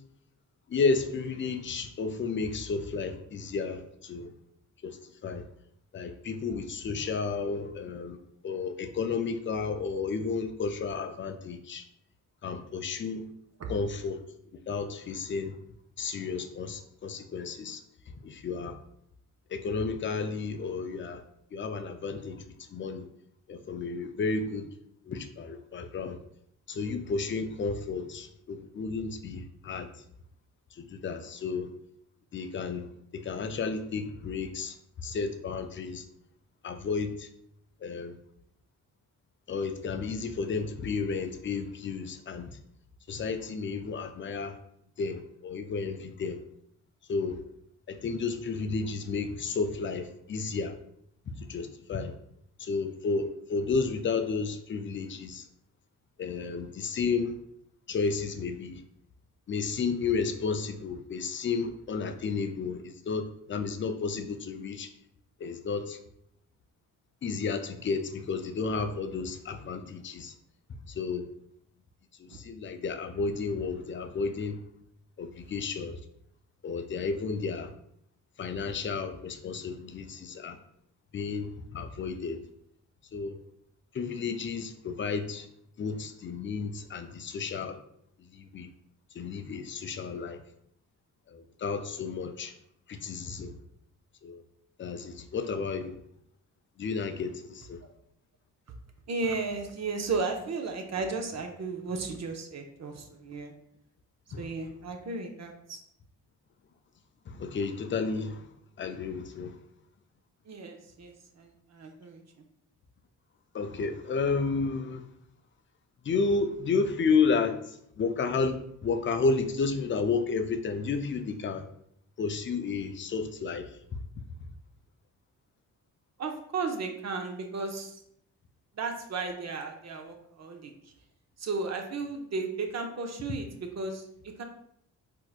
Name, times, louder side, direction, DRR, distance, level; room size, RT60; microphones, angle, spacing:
voice 1, 0.7-4.3 4.8-5.5 5.9-8.2 8.4-11.8 12.4-13.3 13.7-14.2 14.7-15.5 16.0-17.8 18.1-18.8 19.5-21.2 21.5-23.1 23.5-24.7 25.1-26.2 26.7-29.9 30.7-31.7 32.3-36.0 36.6-37.3 37.8-38.2 39.5-42.6 43.1-44.6 45.0-46.4 47.1-47.4 47.9-50.8 51.4-52.1 52.6-55.5 56.2-57.4 57.9-58.8 59.5-64.9 65.4-66.0 67.2-70.3 70.9-71.3 72.2-74.6 75.2-76.0 76.6-77.7 78.4-80.6 81.1-82.4 83.1-83.4 83.9-85.5 85.8-87.8 88.2-88.7 89.1-90.4 91.3-92.5 92.9-93.6 94.2-94.4 94.8-95.9 96.8-97.8 104.3-104.5 107.3-108.5 108.8-109.6 113.5-115.1 116.0-121.7 122.2-123.7, left 4 dB, 30° left, 8 dB, 0.4 m, -32 dB
voice 2, 99.1-103.5 104.4-105.8 110.5-112.2 126.2-128.0 128.8-130.7 131.4-134.0 134.4-134.5, right 4 dB, 40° right, 4 dB, 0.6 m, -34 dB
4.4 x 2.1 x 2.3 m, 0.72 s
supercardioid pair, 45°, 40 cm